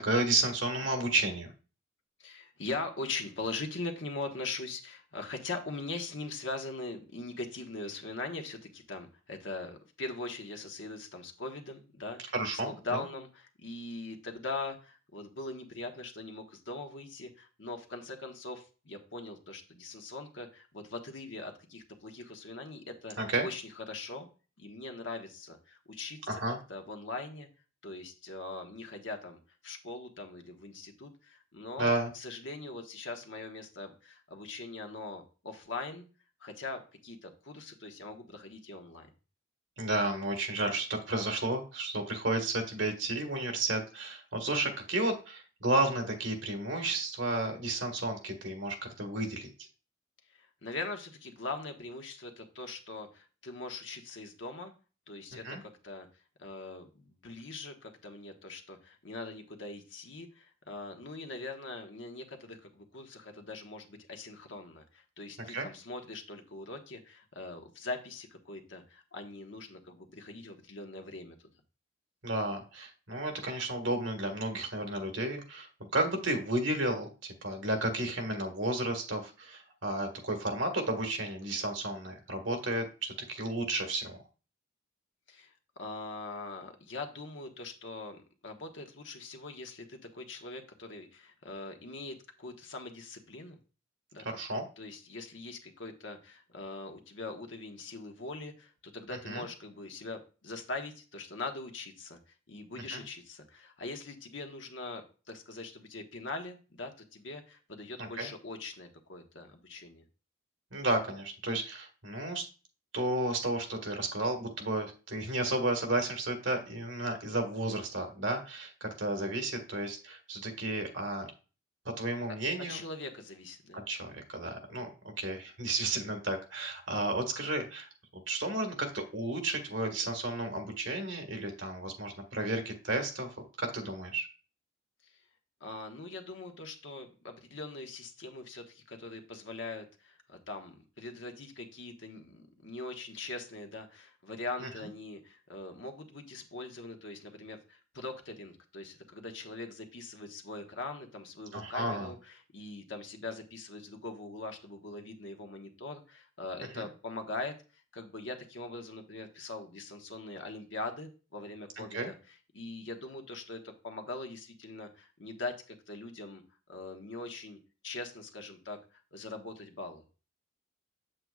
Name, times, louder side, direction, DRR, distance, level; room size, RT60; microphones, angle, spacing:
voice 1, 0.0-1.5 12.3-13.0 23.2-23.5 26.3-26.6 31.8-32.1 39.8-49.5 55.4-55.6 65.5-65.7 72.2-84.2 94.2-94.7 99.3-99.4 102.9-103.0 108.0-108.3 110.7-112.4 112.9-121.3 122.0-122.8 123.7-134.3 144.6-144.7 151.5-152.1 156.7-156.9 161.8-162.1, right 2 dB, 70° right, 4 dB, 1.6 m, -32 dB
voice 2, 2.2-12.3 12.6-13.3 13.6-23.2 23.4-24.3 24.6-26.4 26.7-27.5 27.8-31.9 32.1-36.1 36.4-39.1 50.3-54.7 55.1-56.1 56.4-71.3 85.3-93.6 94.1-94.3 94.8-102.2 102.5-110.0 122.7-123.8 135.0-135.1 135.6-157.5 157.9-162.1 162.5-166.4 166.7-167.6 167.8-168.8 169.1-170.0, left 3 dB, 75° left, 4 dB, 1.2 m, -41 dB
7.8 x 7.7 x 2.4 m, 0.35 s
head